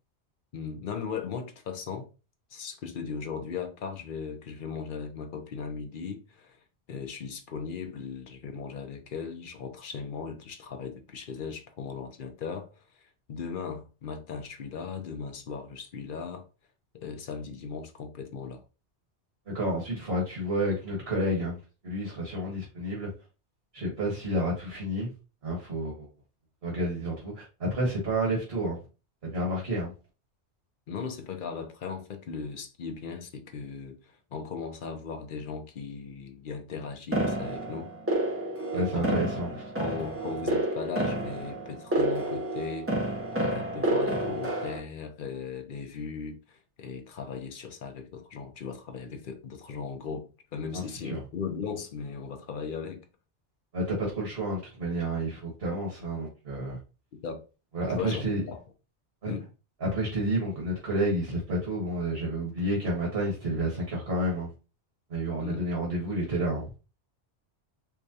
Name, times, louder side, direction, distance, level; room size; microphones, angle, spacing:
voice 1, 0.5-2.1 2.5-6.6 6.9-16.4 16.9-18.6 30.9-37.9 38.7-39.4 39.8-42.9 43.3-53.1 57.1-57.4 58.0-58.6 59.2-59.5 65.4-65.6, left 5 dB, 55° left, 0.7 m, -38 dB
voice 2, 19.5-23.1 23.7-25.1 25.4-26.1 26.6-28.8 29.2-29.9 38.7-39.6 50.7-51.2 53.7-56.8 57.7-58.4 59.2-59.3 59.8-64.5 65.1-66.7, right 1 dB, 60° right, 1.7 m, -30 dB
sound 1, 37.1-44.8, right 1 dB, 15° right, 0.5 m, -30 dB
4.7 x 2.2 x 2.6 m
omnidirectional pair, 1.2 m